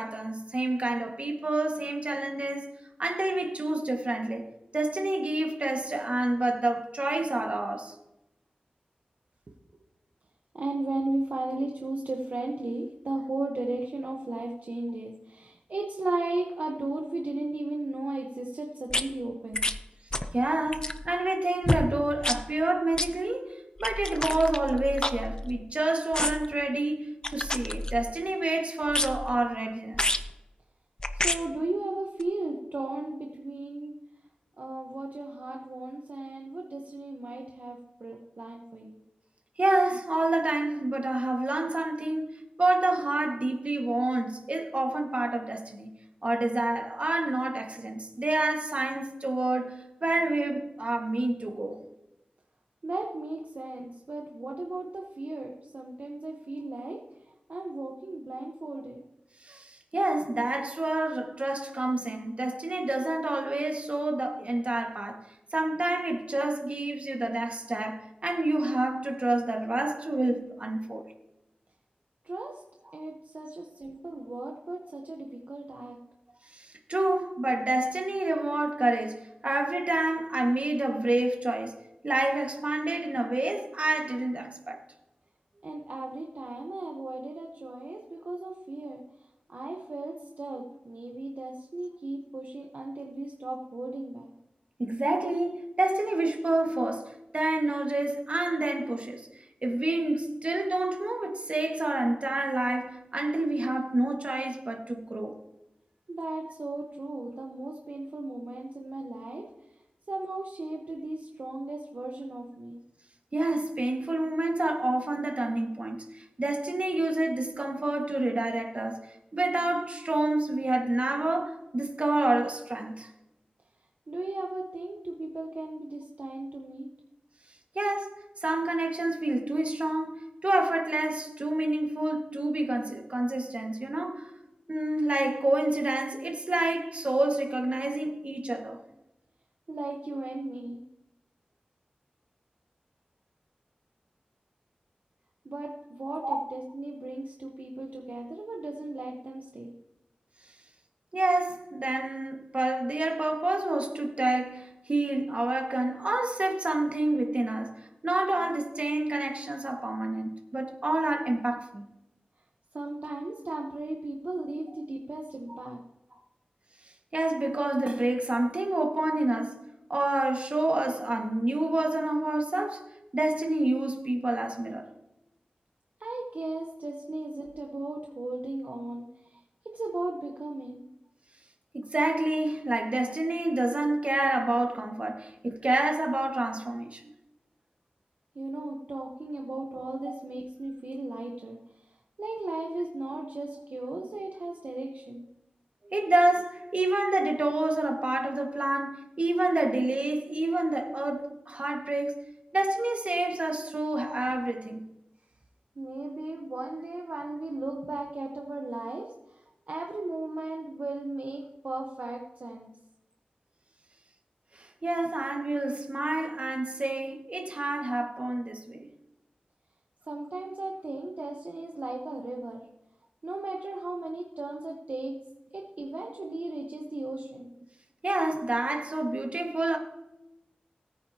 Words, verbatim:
patterns, same kind of people, same challenges until we choose differently. Destiny gave test and but the choice are ours. And when we finally choose differently, the whole direction of life changes. It's like a door we didn't even know existed suddenly opens. Yes, and we think the door appeared magically, but it was always here. We just weren't ready to see it. Destiny waits for the, our readiness. So, do you ever feel torn between uh, what your heart wants and what destiny might have pr- planned for you? Yes, all the time, but I have learned something. What the heart deeply wants is often part of destiny or desire are not accidents. They are signs toward where we are meant to go. That makes sense, but what about the fear? Sometimes I feel like I'm walking blindfolded. Yes, that's where trust comes in. Destiny doesn't always show the entire path. Sometimes it just gives you the next step, and you have to trust the rest will unfold. Trust, it's such a simple word but such a difficult act. True, but destiny reward courage. Every time I made a brave choice, life expanded in a ways I didn't expect. And every time I avoided a choice because of fear, I felt stuck. Maybe destiny keep pushing until we stop holding back. Exactly. Destiny whispers first, then nudges, and then pushes. If we still don't move, it shakes our entire life until we have no choice but to grow. That's so true. The most painful moments in my life somehow shaped the strongest version of me. Yes, painful moments are often the turning points. Destiny uses discomfort to redirect us. Without storms, we had never discovered our strength. Do you ever think two people can be destined to meet? Yes, some connections feel too strong, too effortless, too meaningful, to be cons- consistent, you know? Mm, like coincidence, it's like souls recognizing each other. Like you and me. But what if destiny brings two people together but doesn't let them stay? Yes, then but their purpose was to take, heal, awaken, or shift something within us. Not all distant connections are permanent, but all are impactful. Sometimes temporary people leave the deepest impact. Yes, because they break something open in us or show us a new version of ourselves. Destiny use people as mirror. I guess destiny isn't about holding on, it's about becoming. Exactly, like destiny doesn't care about comfort, it cares about transformation. You know, talking about all this makes me feel lighter. Like life is not just chaos, it has direction. It does, even the detours are a part of the plan, even the delays, even the earth heartbreaks. Destiny saves us through everything. Maybe one day when we look back at our lives, every moment will make perfect sense. Yes, and we'll smile and say, it had happened this way. Sometimes I think destiny is like a river. No matter how many turns it takes, it eventually reaches the ocean. Yes, that's so beautiful.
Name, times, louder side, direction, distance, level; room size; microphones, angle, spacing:
voice 1, 0.0-2.7 3.0-4.4 4.7-7.9 20.3-30.2 39.6-42.3 42.6-45.9 46.2-51.8 59.4-65.2 65.5-71.0 76.5-81.8 82.0-84.8 94.8-99.3 99.6-105.4 113.3-119.0 119.3-123.1 127.8-134.3 134.7-138.8 146.2-146.3 151.1-157.7 158.0-161.8 167.1-169.6 169.9-172.8 173.1-174.8 181.7-187.0 195.8-202.2 202.5-204.8 214.5-218.9 228.0-229.8, right 2 dB, 45° right, 1.8 m, -28 dB
voice 2, 10.5-19.7 31.1-33.9 34.6-39.0 52.8-57.0 57.5-59.0 72.2-72.6 72.9-76.0 85.6-89.0 89.5-94.3 106.1-109.4 110.1-112.8 124.1-126.9 139.7-140.8 145.4-149.7 162.7-165.8 176.0-179.1 179.7-180.9 188.3-191.6 192.2-195.3 205.8-209.1 209.7-212.7 220.1-222.6 223.2-225.1 225.5-227.5, right 2 dB, 60° right, 1.1 m, -36 dB
sound 1, 18.9-19.0 19.5-19.8 20.1-20.3 20.7-21.1 21.6-21.8 22.2-22.4 22.9-23.1 23.8-25.7 26.1-26.5 27.2-28.2 28.9-29.3 29.9-30.3 31.0-31.4 32.2-32.3, left 1 dB, 25° left, 0.7 m, -29 dB
17.5 x 9.3 x 2.9 m
wide cardioid pair, 85°, 3 cm